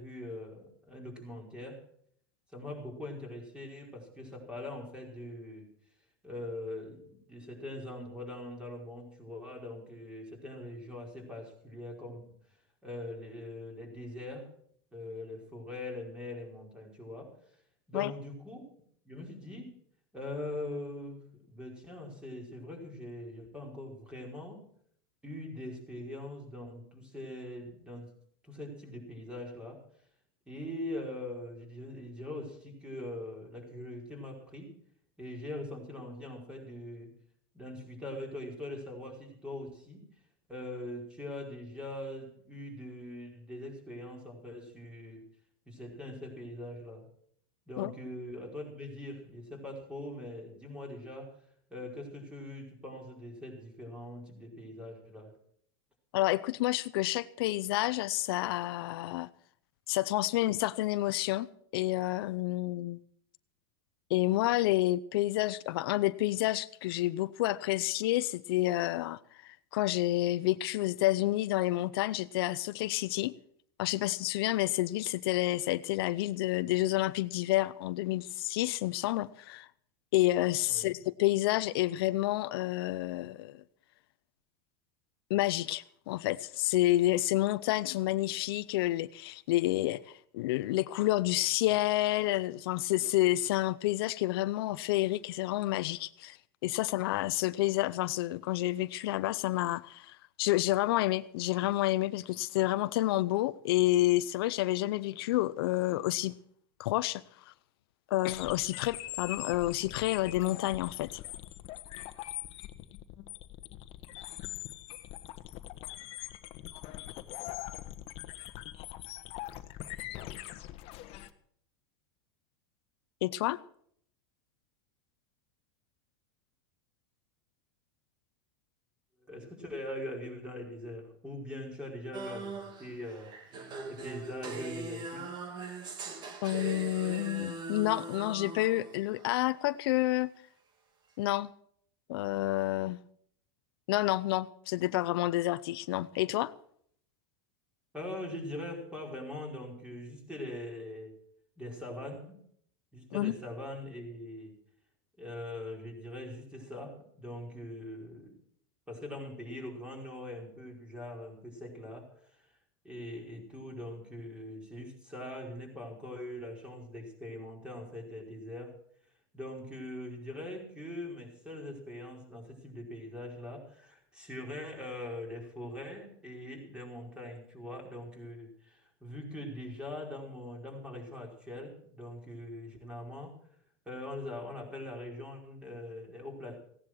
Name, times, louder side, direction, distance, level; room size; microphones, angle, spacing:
voice 1, 0.0-1.8 2.5-5.7 6.2-12.2 12.8-14.5 14.9-17.3 17.9-18.7 19.0-19.7 20.1-24.6 25.2-28.1 28.4-29.8 30.5-34.7 35.2-37.1 37.5-40.0 40.5-45.2 45.7-47.0 47.7-51.4 51.7-55.3 80.7-81.0 129.3-135.2 147.9-151.1 151.6-152.4 152.9-154.5 155.2-158.3 158.9-162.5 162.8-168.7 169.3-183.3 183.8-186.6, left 1 dB, 10° right, 5.0 m, -42 dB
voice 2, 56.1-59.3 59.9-63.0 64.1-73.3 73.8-79.7 80.1-83.6 85.3-96.4 96.6-106.3 106.8-107.5 108.1-111.2 123.2-123.6 136.4-140.3 141.2-141.5 142.1-143.0 143.9-146.5 153.1-153.3, left 16 dB, 75° left, 0.6 m, -29 dB
sound 1, 108.3-121.3, left 15 dB, 50° left, 1.2 m, -43 dB
sound 2, 132.1-139.4, right 3 dB, 35° right, 2.4 m, -41 dB
17.0 x 10.5 x 6.3 m
supercardioid pair, 120°, 13 cm